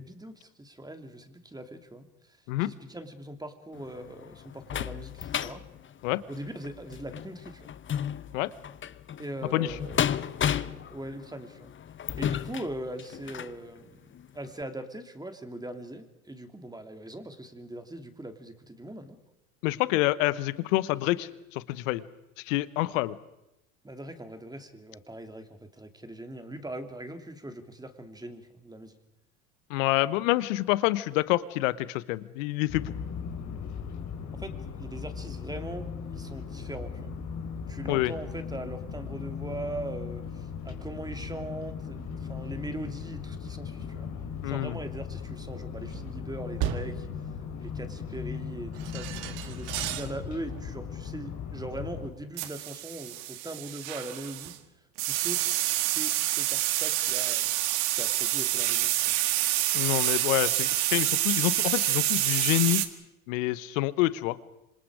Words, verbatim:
vidéo qui est sortie sur elle, je sais plus qui l'a fait, tu vois. Mmh. Qui expliquait un petit peu son parcours, euh, son parcours de la musique, et cetera. Ouais. Au début, elle faisait, elle faisait de la country, tu vois. Ouais. Et, euh, un peu niche. Euh, ouais, ultra niche. Ouais. Et du coup, euh, elle s'est, euh, elle s'est adaptée, tu vois, elle s'est modernisée. Et du coup, bon bah, elle a eu raison parce que c'est l'une des artistes du coup la plus écoutée du monde maintenant. Mais je crois qu'elle elle faisait concurrence à Drake sur Spotify, ce qui est incroyable. Bah Drake, en vrai de vrai, c'est ouais, pareil Drake en fait. Drake, quel génie. Hein. Lui, par, par exemple, lui, tu vois, je le considère comme génie tu vois, de la musique. Ouais, bon, même si je suis pas fan, je suis d'accord qu'il a quelque chose quand même. Il est fait pour. En fait, il y a des artistes vraiment, ils sont différents. Tu, vois. tu l'entends oui, oui. en fait à leur timbre de voix, euh, à comment ils chantent, enfin les mélodies et tout ce qui s'ensuit. Tu vois. Genre mm. vraiment, il y a des artistes, tu le sens, genre bah, les Justin Bieber, les Drake, les Katy Perry et tout ça. Tu viens à eux et tu, genre, tu sais, genre vraiment au début de la chanson, au, au timbre de voix, à la mélodie, tu sais que c'est cet artiste qui a, qui a produit et fait la musique. Non mais ouais, c'est, ils, sont tous, ils ont, en fait ils ont tous du génie, mais selon eux, tu vois.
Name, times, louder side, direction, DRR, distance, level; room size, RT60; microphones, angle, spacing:
voice 1, 0.0-5.6 6.3-7.7 9.2-11.7 12.2-14.0 14.3-19.2 23.8-29.0 34.3-37.1 37.7-44.1 44.4-47.1 47.6-54.5 55.0-57.5 57.9-59.2, right 1 dB, 10° right, 7 dB, 2.8 m, -41 dB
sound 1, 3.7-13.6 14.1-14.3 14.6-14.7, left 9 dB, 30° left, 0.9 m, -34 dB
voice 2, 19.6-22.0 22.5-23.2 29.7-32.8 37.9-38.1 44.4-44.8 59.7-62.8 63.3-64.4, left 18 dB, 70° left, 17 dB, 1.2 m, -27 dB
sound 2, 32.7-52.1, left 6 dB, 45° left, 4.2 m, -38 dB
sound 3, 45.9-46.2 46.6-47.1 48.8-50.1 50.5-50.8 52.4-54.6 55.0-62.9, right 15 dB, 65° right, 1.8 m, -28 dB
27.0 x 26.0 x 4.9 m, 0.91 s
hypercardioid pair, 70°, 41 cm